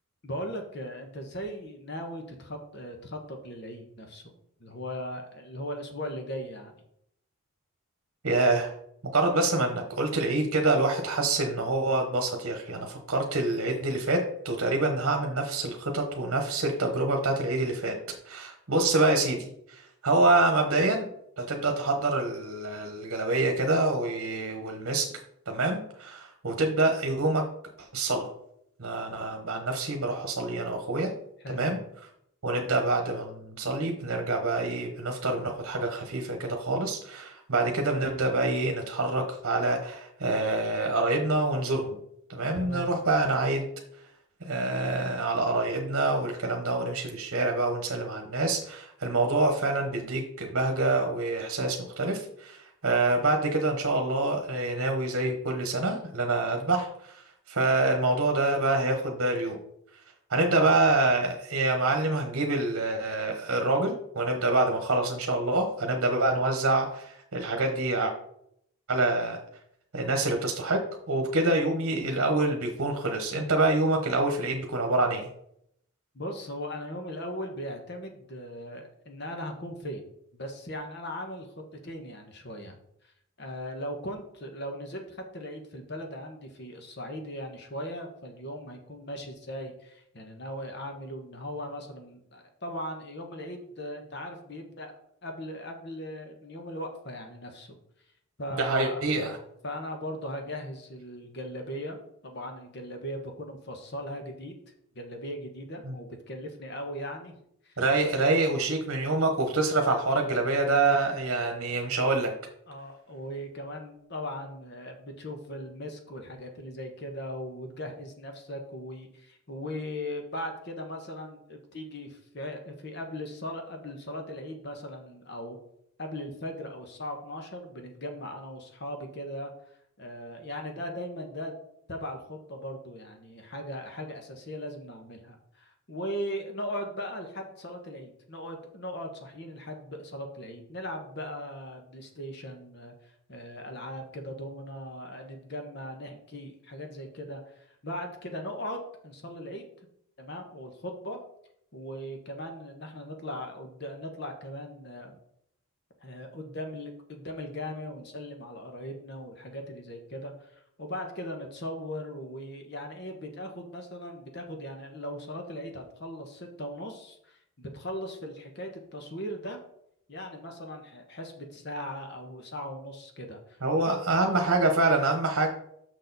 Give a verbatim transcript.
بقول لك آه، انت ازاي ناوي تتخط... آه، تخطط للعيد نفسه اللي هو اللي هو الاسبوع اللي جاي يعني. ياه، مجرد بس ما انك قلت العيد كده الواحد حس ان هو اتبسط. يا اخي انا فكرت العيد اللي فات وتقريبا هعمل نفس الخطط ونفس التجربة بتاعت العيد اللي فات. بص بقى يا سيدي، هو مبدئيا هتبدأ تحضر ال- الجلابية كده و- والمسك، تمام، وتبدأ يومك الصلاة. انا أنا عن نفسي بروح اصلي انا واخويا، حلو. تمام. ونبدأ بعد ما نصلي بنرجع بقى ايه، بنفطر بناخد حاجة خفيفة كده خالص. بعد كده بنبدأ بقى ايه، نتحرك على آه، قرايبنا ونزورهم، تمام. تمام. نروح بقى نعيد آه، على قرايبنا والكلام ده، ونمشي في الشارع بقى ونسلم على الناس. الموضوع فعلا بيديك بهجة وإحساس مختلف. آه، بعد كده إن شاء الله آه، ناوي زي كل سنة إن أنا أذبح. فالموضوع ده بقى هياخد بقى اليوم. هنبدأ بقى يا معلم، هنجيب ال- آه، الراجل، ونبدأ بعد ما نخلص إن شاء الله هنبدأ بقى نوزع الحاجات دي على الناس اللي بتستحق. وبكده يومي الأول بيكون خلص. أنت بقى يومك الأول في العيد بيكون عبارة عن إيه؟ بص، هو انا يومي الاول بيعتمد آه، ان انا هكون فين. بس يعني انا عامل خطتين يعني شويه. آه لو كنت لو نزلت خدت العيد في البلد عندي في الصعيد يعني شويه، فاليوم هيكون ماشي ازاي؟ يعني ناوي اعمله ان هو مثلا، طبعا يوم العيد آه، انت عارف بيبدا قبل قبل من يوم الوقفه يعني نفسه. ف ده حقيقة. فانا برضه هجهز الجلابيه. طبعا الجلابيه بكون مفصلها جديد، جلابيه جديده وبتكلفني قوي يعني. رايق رايق وشيك من يومك وبتصرف على حوار الجلابية ده، يعني مش هقول لك. اه، وكمان طبعا بتشوف المسك والحاجات اللي زي كده وتجهز نفسك و... وبعد كده مثلا بتيجي في في قبل الصلاة قبل صلاة العيد مثلا، او قبل الفجر او الساعة اتناشر بنتجمع انا واصحابي كده. آه يعني ده دايما ده تبع الخطة برضو، يعني حاجة حاجة أساسية لازم نعملها. ونقعد بقى لحد صلاة العيد، نقعد نقعد صاحيين لحد بقى صلاة العيد، نلعب بقى بلاي ستيشن، آه، ألعاب كده، دومنا، نتجمع نحكي حاجات زي كده. بعد كده نقعد نصلي العيد، تمام، والخطبة. وكمان ان احنا نطلع قد- نطلع كمان آه، قدام ال... قدام الجامع ونسلم على قرايبنا والحاجات اللي زي كده. وبعد كده نتصور، ويعني ايه، بتاخد مثلا بتاخد يعني لو صلاة العيد هتخلص ستة ونص، بتخلص في حكاية التصوير ده يعني مثلا ح- حسبة ساعة أو ساعة ونص كده. هو وب... أهم حاجة فعلا، أهم حاجة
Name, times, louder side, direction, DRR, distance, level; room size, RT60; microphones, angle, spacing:
voice 1, 0.2-4.2 4.6-6.8 31.4-31.7 42.5-43.0 60.5-60.8 76.1-80.1 80.3-81.5 81.8-82.8 83.4-94.9 95.2-97.8 98.4-99.3 99.6-104.6 104.9-107.4 107.6-108.1 112.7-125.6 126.0-129.5 130.0-131.6 131.9-142.9 143.3-149.7 150.2-151.2 151.7-155.2 156.0-169.6 170.1-174.0, equal, 50° left, 4 dB, 1.1 m, -38 dB
voice 2, 8.2-8.7 9.0-14.2 14.4-17.9 18.2-21.0 21.4-25.1 25.5-27.4 27.8-28.3 28.8-31.1 31.5-31.8 32.4-42.0 42.3-43.7 44.4-57.1 57.5-59.6 60.3-68.1 68.9-69.4 69.9-70.8 71.1-75.3 98.6-99.4 105.9-106.0 107.8-112.3 173.6-175.5, right 2 dB, 70° right, 4 dB, 1.0 m, -26 dB
6.6 x 6.3 x 4.0 m, 0.73 s
head